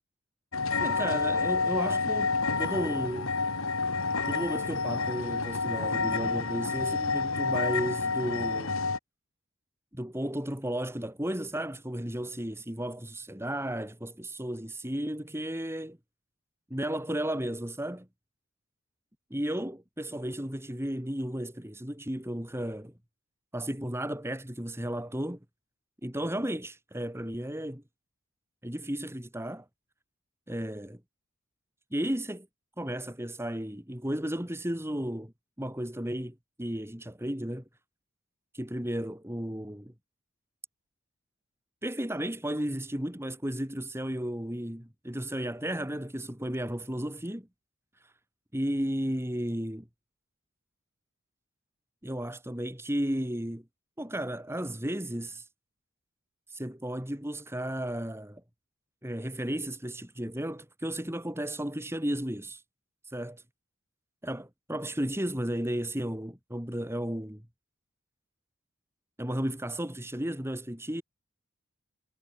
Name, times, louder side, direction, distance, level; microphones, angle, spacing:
sound 1, 0.5-9.0, left 4 dB, 80° left, 3.3 m, -29 dB
voice 1, 0.8-3.3 4.2-8.7 9.9-16.0 16.7-18.1 19.3-22.9 23.5-25.4 26.0-27.8 28.6-29.7 30.5-31.0 31.9-32.5 32.8-35.3 35.6-37.6 38.5-39.9 41.8-47.5 48.0-48.1 48.5-49.9 52.0-53.6 54.0-55.5 56.5-58.4 59.0-62.6 63.1-63.4 64.2-67.4 69.2-71.0, right 1 dB, 10° right, 3.0 m, -34 dB
head